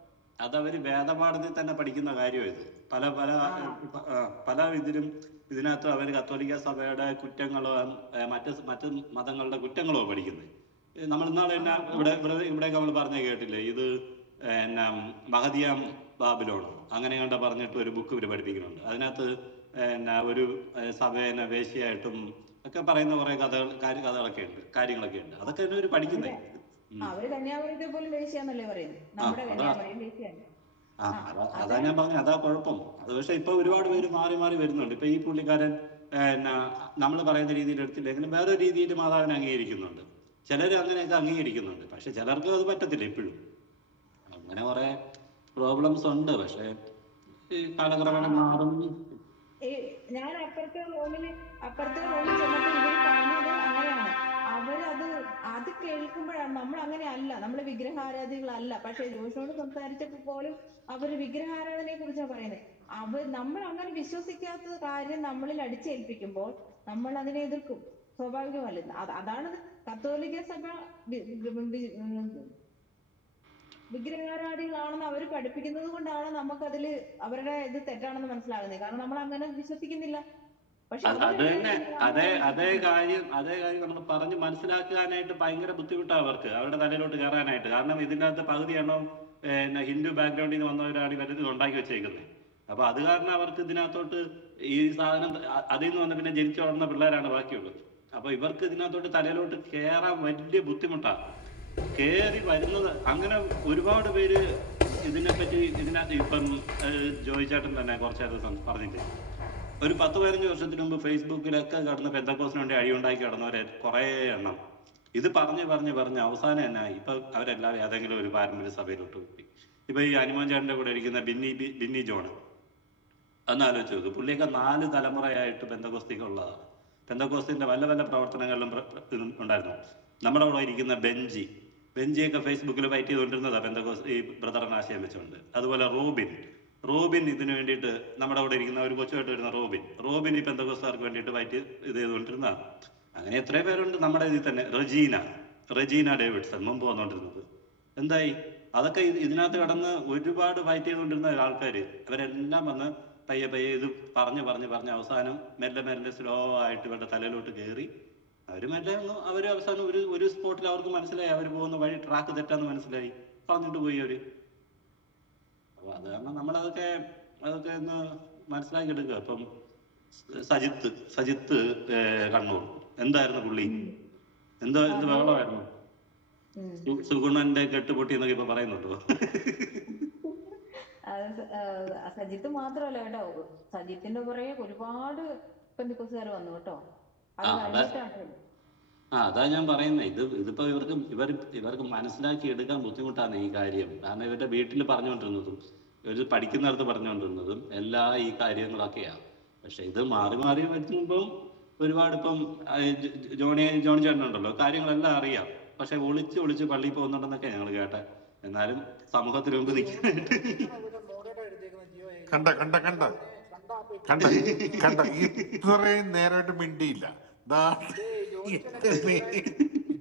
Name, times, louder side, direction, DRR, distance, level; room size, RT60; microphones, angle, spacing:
voice 1, 0.4-5.1 5.5-10.5 11.0-14.0 14.4-19.4 19.7-22.3 22.7-26.3 26.9-27.1 29.2-29.8 31.0-35.8 36.1-40.1 40.5-43.4 44.3-45.0 45.6-46.8 47.5-48.9 81.0-89.1 89.4-92.3 92.7-97.8 98.1-101.2 101.9-104.6 105.0-109.0 109.8-114.6 115.1-119.3 119.9-122.3 123.5-126.6 127.1-129.8 130.2-131.5 132.0-136.4 136.8-142.6 143.1-145.3 145.7-147.4 148.0-148.4 148.7-152.9 153.3-157.9 158.5-163.1 163.5-164.2 165.8-167.0 167.4-168.2 168.5-169.5 170.1-172.7 173.0-173.7 174.6-175.6 176.9-180.1 181.5-181.6 187.4-187.9 189.1-195.6 196.0-199.2 199.6-201.3 201.8-205.5 205.8-208.0 208.4-208.8 209.1-210.7 214.2-215.0 218.9-219.0 219.6-219.7, right 3 dB, 55° right, 6 dB, 2.1 m, -28 dB
voice 2, 3.4-3.8 11.6-12.1 25.4-25.6 26.0-26.4 27.0-30.4 31.1-31.2 31.5-32.0 33.6-34.0 48.0-48.6 49.6-62.6 62.9-66.6 66.9-67.9 68.2-69.6 69.9-72.5 73.9-80.3 80.9-82.9 149.5-149.8 165.9-166.5 173.6-174.0 174.9-175.4 176.5-176.9 179.9-185.4 185.8-186.8 187.4-188.4 219.4-219.5, left 1 dB, 10° left, 0 dB, 1.7 m, -37 dB
sound 1, 51.0-57.0, left 4 dB, 85° left, 2.3 m, -30 dB
sound 2, 101.1-110.8, left 2 dB, 40° left, 2.4 m, -35 dB
voice 3, 209.7-215.2 217.6-219.4, right 1 dB, 20° right, 4 dB, 4.1 m, -39 dB
voice 4, 212.3-213.1 214.1-214.3 214.8-215.3 215.6-217.1 217.5-218.0 218.5-219.4, right 4 dB, 75° right, 12 dB, 1.3 m, -25 dB
25.5 x 22.0 x 9.0 m, 0.87 s
head